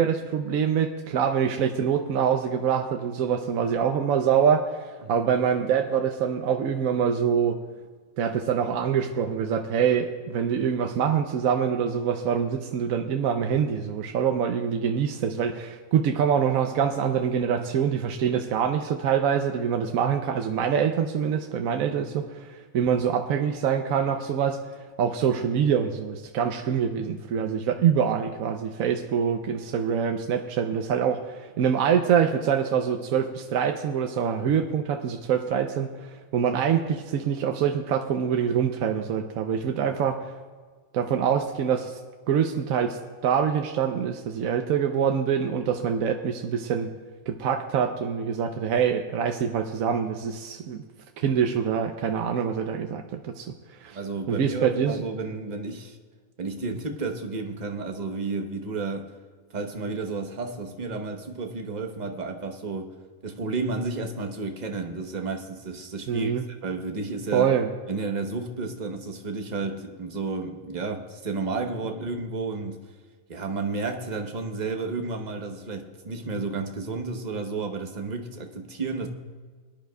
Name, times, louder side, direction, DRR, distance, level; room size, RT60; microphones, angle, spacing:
voice 1, 0.0-7.6 8.2-24.6 25.0-40.2 40.9-42.0 42.3-43.0 43.2-46.9 47.3-50.8 51.2-53.5 53.8-54.0 54.3-55.0 66.1-66.4 67.3-67.7, right 7 dB, 75° right, 5 dB, 1.1 m, -25 dB
voice 2, 53.9-56.0 56.4-59.1 59.5-62.9 63.2-66.3 66.6-67.5 67.9-72.8 73.3-79.1, right 3 dB, 35° right, 4 dB, 1.0 m, -32 dB
22.0 x 11.0 x 2.3 m, 1.5 s
omnidirectional pair, 1.5 m